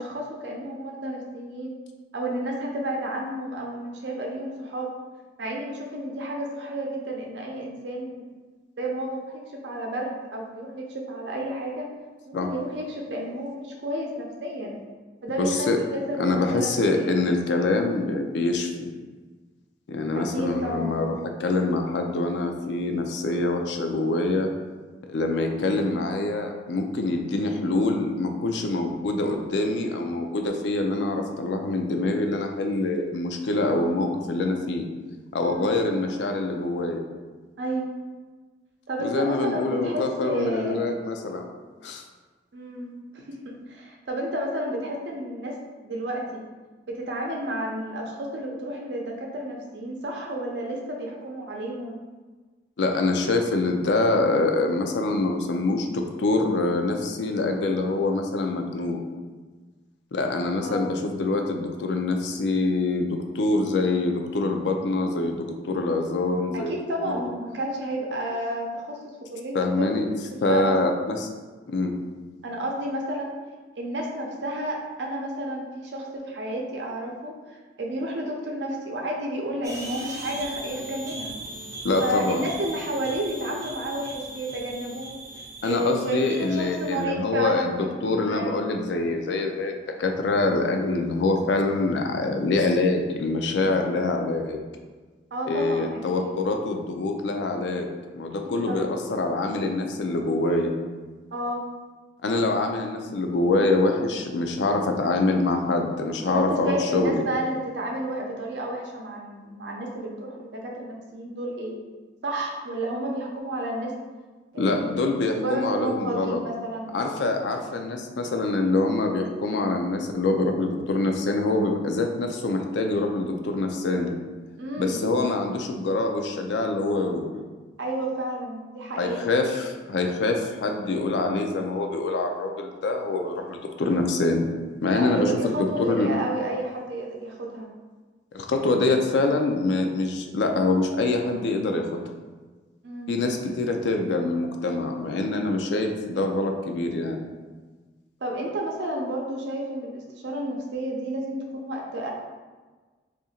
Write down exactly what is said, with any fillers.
يشخّصوا كإنّهم مرضى نفسيين أو إن الناس هتبعد عنهم أو إن مش هيبقى ليهم صحاب، مع إنّي باشوف إن دي حاجة صحّية جدًا إن أي إنسان زي ما هو بيروح يكشف على برد أو بيروح يكشف على أي حاجة، ممكن صح. يروح يكشف لإن هو مش كويس نفسيًا، فده بُصّي، بيخلّي جسده أنا باحس يتأثّر. إن الكلام ب بيشفي. يعني مثلًا أكيد طبعًا. لمّا أروح أتكلّم مع حد وأنا في نفسيّة وحشة جوّايا، لمّا يتكلّم معايا ممكن يدّيني حلول ما تكونش موجودة قدّامي أو موجودة فيّا اللي أنا أعرف أطلّعها من دماغي اللي أنا أحل المشكلة أو الموقف اللي أنا فيه، أو أغيّر المشاعر اللي جوّايا. أيوه. طَب أنت وزي ما مثلًا بنقول بتحس الوقاية من العلاج مثلًا. إمم. طَب أنت مثلًا بتحس إن الناس دلوقتي بتتعامل مع الأشخاص اللي بتروح لدكاترة نفسيين صح والّا لسه بيحكموا عليهم؟ لأ، أنا شايف إن ده آآ مثلًا ما بيسمّوش دكتور نَفْسي لأجل اللي هو مثلًا مجنون. لأ، أنا مثلًا آه. باشوف دلوقتي الدكتور النفسي دكتور زي دكتور الباطنة، زي دكتور العظام، زي أكيد طبعًا، دكتور ما هو ما كانش هيبقى تخصُّص في كلية الطب. فاهماني؟ لأ أنا قصدي فمث إمم، أنا قصدي مثلًا الناس نفسها أنا مثلًا في شخص في حياتي أعرفه بيروح لدكتور نفسي وعادي بيقول لإن هو مش حاجة خ يخجلنا، لأ طبعًا. فالناس اللي حواليه بيتعاملوا معاه وِحِش، بيتجنبوه، أنا آآ قصدي شايفينه شخص ال اللي مريض هو فعلًا الدكتور اللي أنا باقول لِك زي زي زي الدكاترة لأجل إن هو فعلًا ع ليه علاج، المشاعر لها علاج، آه آآ طبعًا أكيد. التوترات والضغوط لها علاج، ما هو ده كلّه طَب بيأثّر على العامل النفسي اللي جوّايا. آه. أنا لو عامل النفسي اللي جوّايا وِحِش، مش هاعرف أتعامل مع حد، مش طب أنت هاعرف أروح شايف الناس شغلي. بقى اللي بتتعامل وح بطريقة وحشة مع ال مع الناس اللي بتروح لدكاترة نفسيين دول إيه، صح والّا هُم بيحكموا على الناس لأ، دول إن بيحكموا مجرد إنهم عليهم فاضيين غلط. مثلًا؟ عارفة عارفة الناس مثلًا اللي هم بيحكموا على الناس اللي هو بيروح لدكتور نفساني، هو بيبقى ذات نَفْسه محتاج يروح لدكتور نفساني، بس إمم. هو ما عندوش الجرأة والشجاعة اللي هو يروح. أيوه فعلًا، دي حقيقة. هيخاف هيخاف حد يقول عليه زي ما هو بيقول على الراجل ده هو بيروح لدكتور نفساني، مع إن أنا أيوه باشوف دي خطوة الدكتور ال سريعة أوي أي حد يقد ياخدها. الخطوة ديّة فعلًا م مش لأ، هو مش أي حد يقدر ياخدها. في إمم. ناس كتيرة تلجأ من المجتمع، مع إن أنا مش شايف ده غلط كبير يعني. طب أنت مثلًا برضه شايف إن الاستشارة النفسية دي لازم تكون وقت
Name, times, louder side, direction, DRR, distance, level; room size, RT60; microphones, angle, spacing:
voice 1, 0.0-1.8 2.1-4.9 5.4-8.2 8.8-11.9 12.2-14.8 15.2-17.2 20.1-21.0 35.4-35.7 37.6-37.9 38.9-40.8 42.5-45.6 45.8-46.4 46.9-52.0 60.6-60.8 66.5-69.0 69.3-69.6 70.2-70.8 72.4-73.4 73.8-81.4 82.0-85.2 85.6-88.5 95.3-96.3 98.4-98.9 101.3-101.6 106.3-111.8 112.2-113.9 114.5-116.9 124.6-125.0 127.8-129.3 134.9-137.7 142.8-143.1 148.2-152.1, right 1 dB, 80° right, 0 dB, 0.6 m, -31 dB
voice 2, 15.4-15.8 16.2-18.9 19.9-21.1 21.4-24.5 25.1-34.9 35.3-37.0 39.0-41.5 41.8-42.0 52.8-59.0 60.1-66.7 67.0-67.1 69.5-70.1 70.4-71.3 71.7-71.9 81.8-82.5 85.6-87.8 88.0-94.6 95.5-97.9 98.1-100.7 102.2-107.2 114.6-116.4 116.9-124.1 124.8-127.3 129.0-134.5 134.8-136.1 138.3-141.9 143.1-147.2, left 2 dB, 80° left, 4 dB, 0.4 m, -25 dB
sound 1, 79.6-87.0, right 2 dB, 20° right, 0.5 m, -39 dB
2.8 x 2.5 x 4.2 m, 1.3 s
head